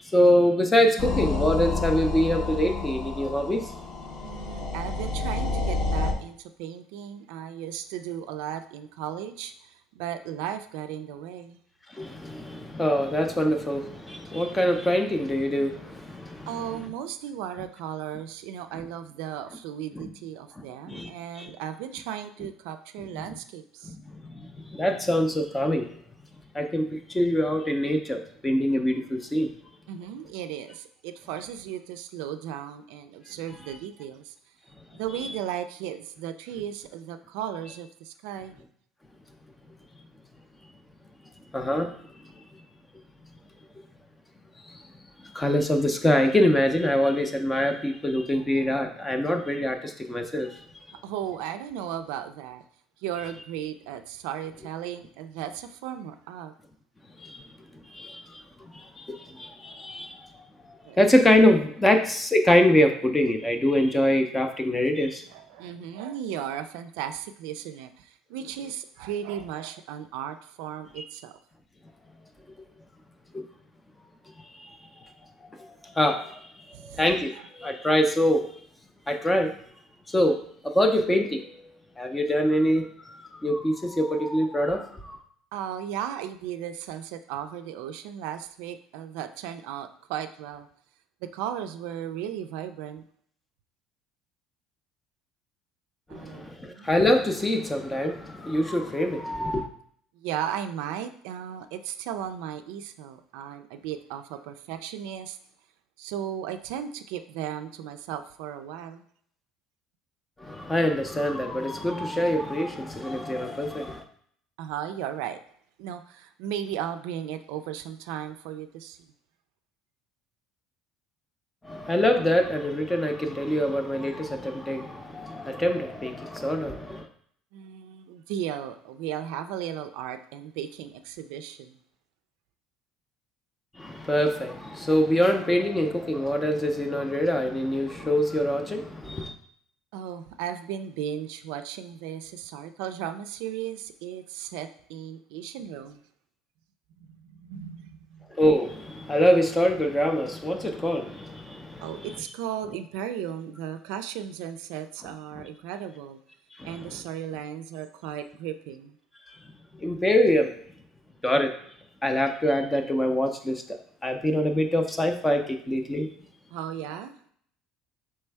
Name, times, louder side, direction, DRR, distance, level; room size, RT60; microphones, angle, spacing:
voice 1, 0.0-3.7 11.9-16.5 18.8-18.9 19.9-20.1 20.9-21.1 21.4-21.5 23.8-25.9 26.5-29.5 35.2-35.3 41.5-41.9 42.3-42.4 44.6-44.8 45.2-51.0 57.2-57.4 57.9-58.4 58.7-60.3 60.6-65.2 73.3-73.4 74.6-74.7 75.6-78.5 79.1-79.5 80.1-81.5 82.0-85.2 96.1-99.7 110.4-114.0 121.6-127.1 133.8-139.3 148.4-152.1 155.3-155.4 156.6-157.0 159.3-159.4 159.8-160.5 161.2-161.5 162.0-163.8 164.0-166.1, left 1 dB, 10° left, 6 dB, 0.4 m, -25 dB
sound 1, 1.0-6.1, left 3 dB, 45° left, 0.7 m, -29 dB
voice 2, 4.2-11.6 16.5-24.0 29.9-34.3 34.9-38.6 50.9-52.6 53.0-56.5 60.9-61.0 65.3-71.4 76.7-77.0 85.5-90.7 91.2-93.0 96.1-96.9 100.2-105.4 106.0-109.0 114.6-115.4 115.8-119.1 127.5-131.8 139.9-146.0 147.0-148.3 151.8-156.2 156.6-159.0 166.5-167.1, right 10 dB, 90° right, 9 dB, 0.3 m, -36 dB
4.3 x 3.2 x 3.4 m, 0.63 s
cardioid pair, 150°, 0 cm